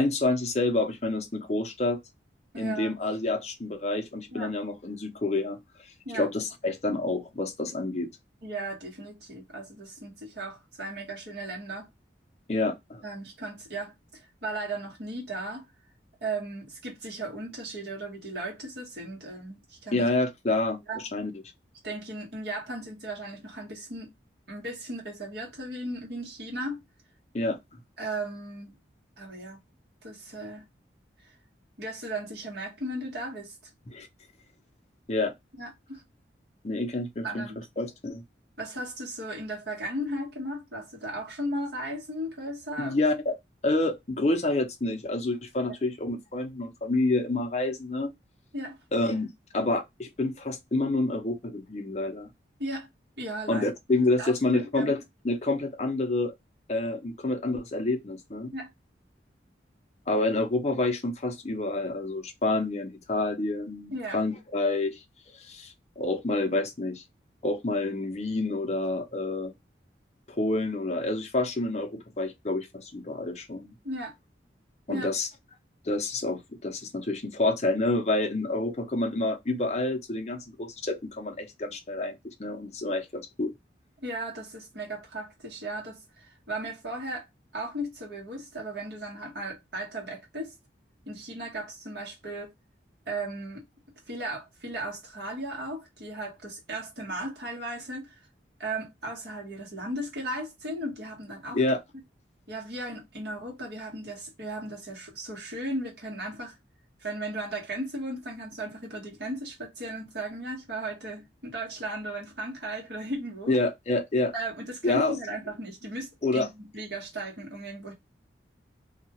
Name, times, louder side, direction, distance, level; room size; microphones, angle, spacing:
voice 1, 0.0-2.0 2.6-5.6 6.1-8.1 12.5-13.0 19.9-20.8 21.1-21.3 27.3-27.6 33.9-34.1 35.1-35.3 36.6-37.5 37.8-38.2 42.8-43.4 43.6-48.1 48.9-52.3 53.5-56.3 56.7-58.5 60.1-65.0 65.4-67.0 67.4-69.5 70.3-73.7 74.9-75.3 75.9-83.5 101.5-101.8 113.5-114.3 114.8-115.2 116.2-116.5, left 2 dB, 35° left, 0.6 m, -28 dB
voice 2, 2.5-2.9 4.3-4.5 6.0-6.3 8.4-11.9 13.0-15.6 16.2-20.1 20.9-21.0 21.8-24.1 24.5-26.8 28.0-28.8 29.2-29.6 30.0-30.6 31.8-33.5 35.6-36.0 37.2-37.6 38.6-43.0 48.5-48.8 52.6-52.9 53.2-53.7 54.2-54.9 58.5-58.7 63.9-64.2 73.8-74.1 74.9-75.1 84.0-87.3 87.5-90.5 91.1-92.5 93.1-93.6 94.1-98.2 98.6-101.6 102.5-106.6 107.0-113.5 114.3-116.5 116.7-117.9, right 1 dB, 65° right, 1.3 m, -36 dB
2.7 x 2.3 x 2.9 m
head